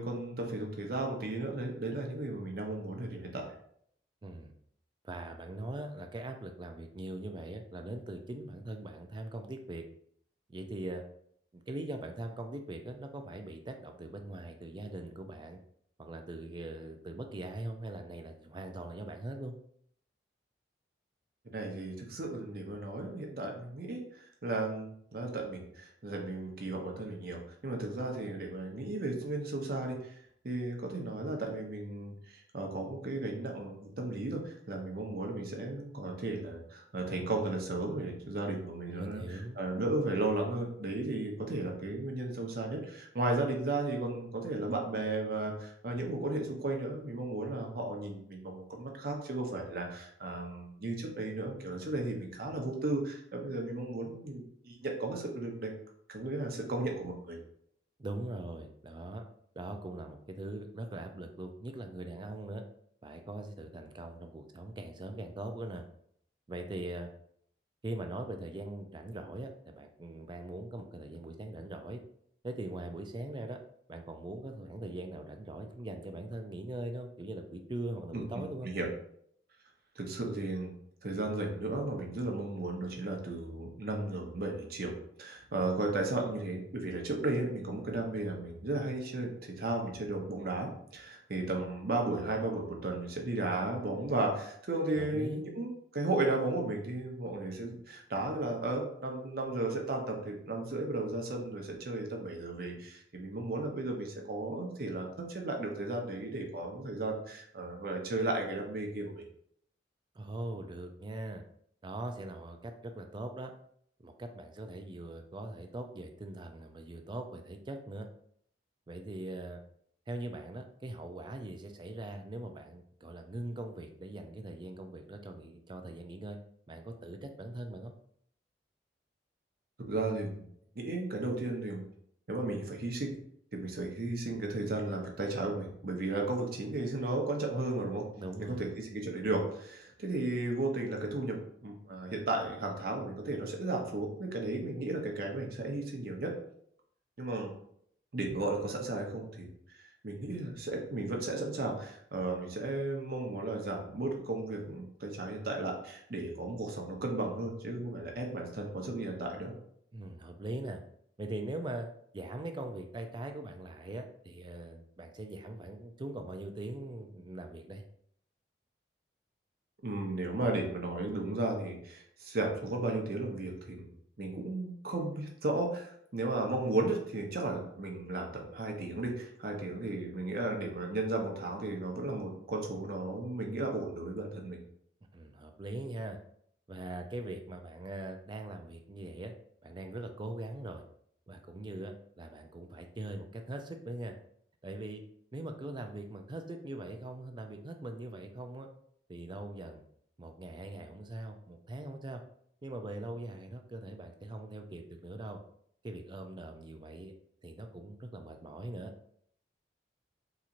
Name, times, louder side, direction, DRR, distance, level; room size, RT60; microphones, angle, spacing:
voice 1, 0.0-3.4 21.5-30.2 30.4-55.7 56.1-57.4 78.1-78.2 78.6-78.9 80.0-80.7 81.0-109.2 129.8-130.4 130.8-131.8 132.3-133.1 133.5-138.0 138.4-146.3 147.2-147.5 148.1-159.5 169.8-173.9 174.2-184.6, right 2 dB, 55° right, 1 dB, 0.7 m, -35 dB
voice 2, 4.2-4.5 5.0-9.8 10.5-11.0 11.5-15.6 16.0-19.6 38.9-39.6 58.0-59.2 59.6-62.6 63.0-65.8 66.5-67.1 67.8-72.0 72.4-73.6 73.9-78.7 95.0-95.4 110.1-111.4 111.8-113.5 114.0-118.1 118.9-119.6 120.1-126.4 126.7-127.9 138.2-138.6 159.9-160.8 161.2-167.8 185.1-186.2 186.7-189.3 189.6-190.8 191.3-194.1 194.6-195.0 195.3-198.7 199.1-199.8 200.2-202.2 202.6-205.4 205.8-207.1 207.4-208.9, right 1 dB, 25° right, 5 dB, 0.3 m, -41 dB
4.0 x 2.9 x 2.5 m, 0.66 s
head